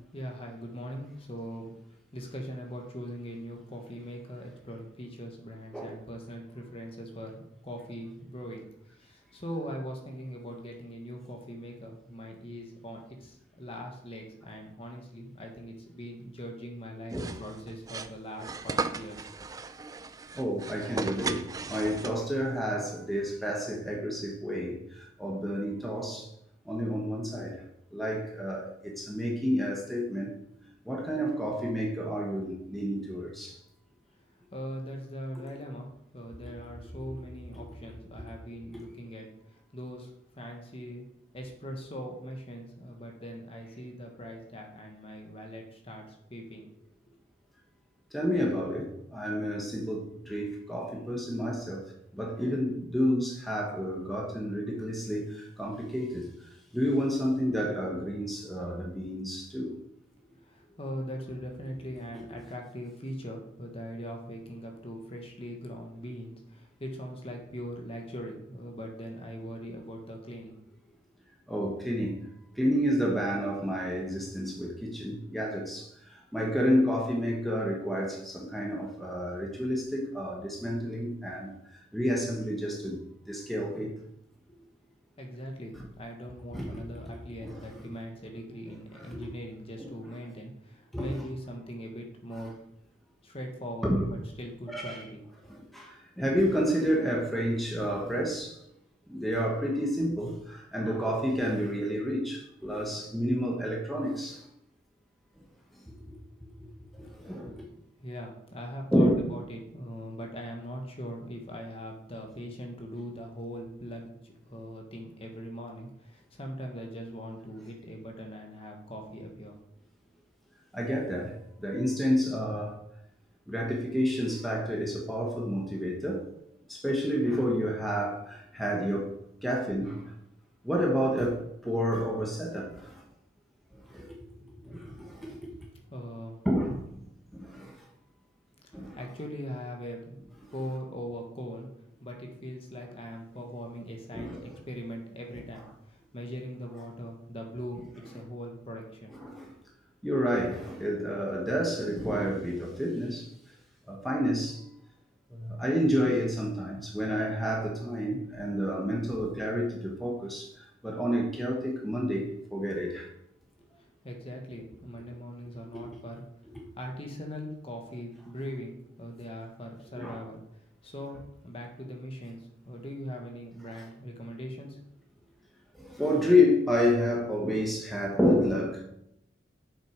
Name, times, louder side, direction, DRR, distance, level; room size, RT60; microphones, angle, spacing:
voice 1, 0.1-1.7 2.1-19.3 34.5-35.9 36.1-40.1 40.4-41.0 41.3-46.7 60.3-70.9 84.5-84.6 85.2-92.5 93.2-93.9 94.4-95.9 107.0-107.1 108.0-119.6 135.9-136.4 138.6-140.2 140.5-149.2 163.6-163.7 164.0-166.2 166.8-170.4 170.8-174.8, equal, 30° left, 2 dB, 1.4 m, -41 dB
sound 1, 17.1-22.5, right 4 dB, 20° right, 0.3 m, -36 dB
voice 2, 20.3-26.3 26.6-27.6 27.9-30.3 30.8-33.6 48.1-51.9 52.1-56.3 56.7-59.7 71.5-72.2 72.5-83.0 83.3-83.9 86.5-87.1 87.4-87.7 88.9-89.3 89.8-89.9 90.9-91.1 93.8-94.1 94.7-95.0 95.5-98.6 99.1-104.4 107.0-107.6 108.9-109.3 120.7-121.3 121.6-122.8 123.5-126.2 126.7-129.1 129.4-130.1 130.6-133.0 133.9-134.2 134.6-135.4 136.4-136.9 137.3-137.8 138.7-139.0 144.1-144.5 149.1-149.5 150.0-153.3 153.9-154.6 155.3-163.1 170.0-170.2 175.7-178.8, equal, ahead, -2 dB, 1.2 m, -30 dB
7.4 x 6.0 x 5.0 m, 0.78 s
head